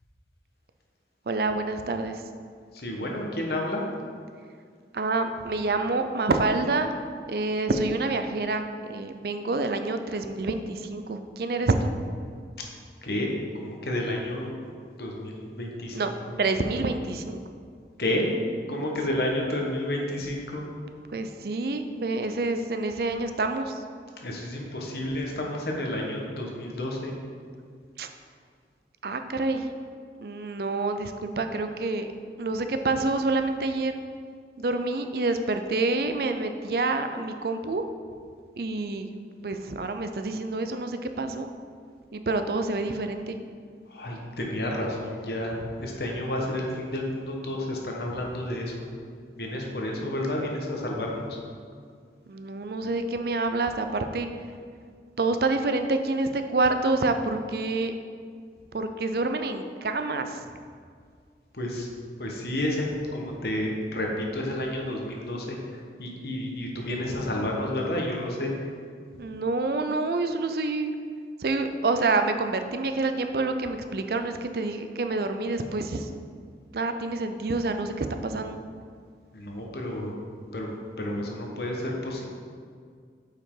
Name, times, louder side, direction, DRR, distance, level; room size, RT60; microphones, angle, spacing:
voice 1, 1.3-2.2 4.9-6.9 7.3-11.9 15.9-16.1 16.4-17.4 21.1-23.7 28.0-28.1 29.0-29.7 30.2-32.1 32.4-34.0 34.6-37.8 38.6-39.1 39.4-41.5 42.1-43.4 52.3-54.3 55.2-57.9 58.7-60.3 69.2-70.9 71.4-76.1 76.7-78.6, right 3 dB, 60° right, 7 dB, 0.5 m, -27 dB
voice 2, 2.7-3.8 13.0-14.7 15.0-16.1 18.0-18.3 18.7-20.7 24.2-27.1 43.9-48.9 49.4-51.4 61.5-61.9 62.2-62.9 63.1-65.6 66.0-68.5 79.3-80.1 80.5-82.2, left 1 dB, 65° left, 0 dB, 1.2 m, -30 dB
8.3 x 5.5 x 3.8 m, 2.1 s
head